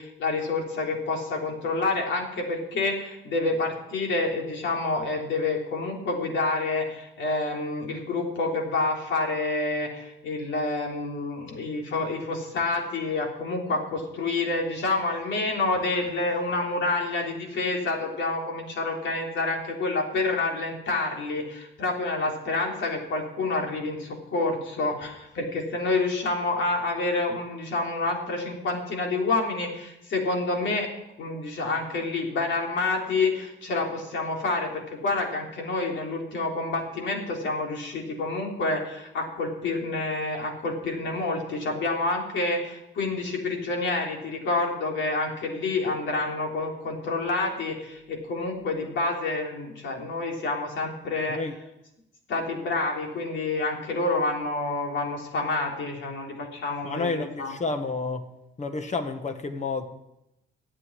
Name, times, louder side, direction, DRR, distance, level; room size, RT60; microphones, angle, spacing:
voice 1, 0.0-30.9 31.2-51.4 52.3-57.6, left 3 dB, 70° left, 1 dB, 3.6 m, -28 dB
voice 2, 56.8-58.2 58.6-59.9, left 3 dB, 35° left, 7 dB, 1.7 m, -30 dB
12.0 x 8.4 x 9.8 m, 0.88 s
cardioid pair, 90°, 20 cm